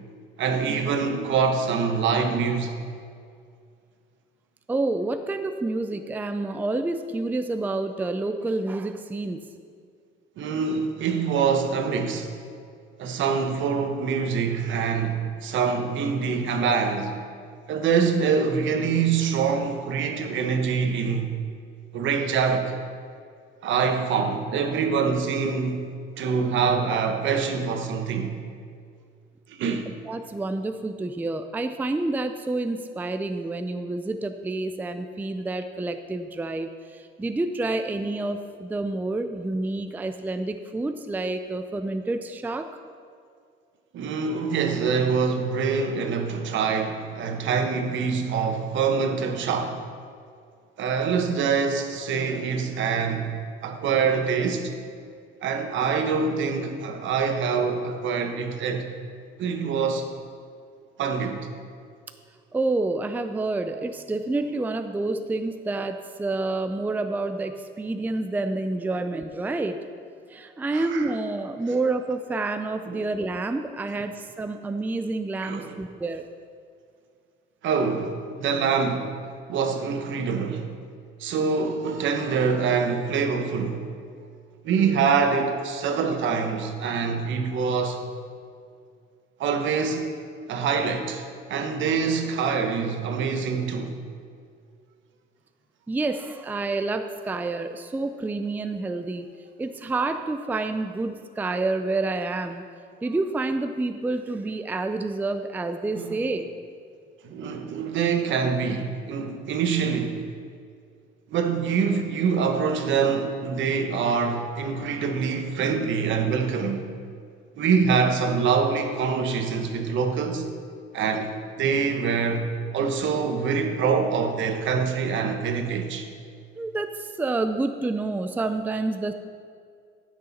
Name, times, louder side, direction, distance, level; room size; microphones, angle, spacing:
voice 1, 0.4-2.8 10.4-12.3 13.0-17.2 17.7-21.4 21.9-22.7 23.6-25.9 26.2-28.3 29.5-29.9 43.9-49.8 50.8-54.7 55.4-58.9 59.4-60.1 61.0-61.5 70.7-71.1 72.9-73.0 73.9-74.0 75.4-75.8 77.6-79.2 79.5-80.7 81.2-83.8 84.6-88.0 89.4-90.1 90.5-94.0 105.9-106.2 107.2-110.2 111.3-116.9 117.6-120.5 120.9-126.1, right 5 dB, 70° right, 1.1 m, -25 dB
voice 2, 4.7-9.5 30.1-42.7 62.5-69.8 70.3-76.2 95.9-99.3 99.6-102.7 103.0-106.5 126.6-129.1, right 2 dB, 10° right, 0.4 m, -28 dB
15.5 x 6.4 x 4.2 m
cardioid pair, 125°, 21 cm